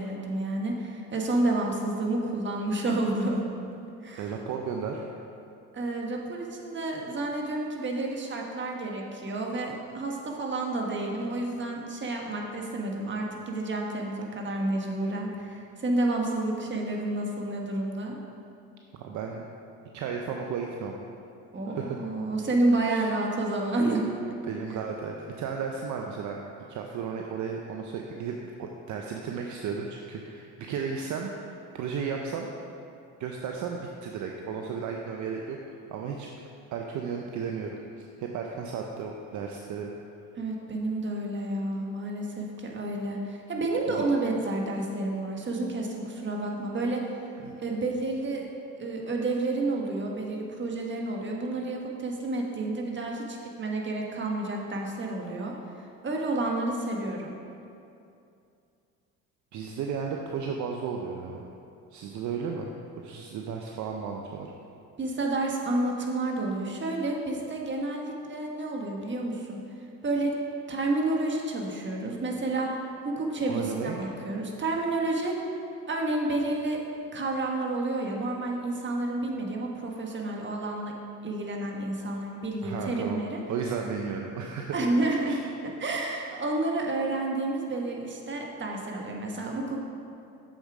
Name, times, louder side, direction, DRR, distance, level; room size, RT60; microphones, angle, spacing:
voice 1, 0.0-3.4 4.0-4.3 5.7-18.2 21.5-24.0 40.4-47.0 47.6-48.5 48.8-55.5 56.0-57.4 65.0-69.6 70.0-70.3 70.7-72.7 73.0-75.3 75.9-76.8 77.1-80.9 81.2-83.4 84.7-85.4 85.6-89.8, right 2 dB, 30° right, 0 dB, 1.5 m, -30 dB
voice 2, 4.2-5.0 18.9-19.5 19.9-21.0 21.7-22.0 22.8-23.1 24.4-26.4 26.7-32.5 33.2-36.3 36.7-39.9 43.9-44.0 47.4-47.6 59.5-61.4 61.9-62.7 63.0-64.5 73.5-74.0 82.6-83.2 83.5-84.8 85.3-85.4, right 6 dB, 55° right, 1 dB, 0.8 m, -34 dB
7.3 x 7.2 x 4.9 m, 2.6 s
supercardioid pair, 80°, 35 cm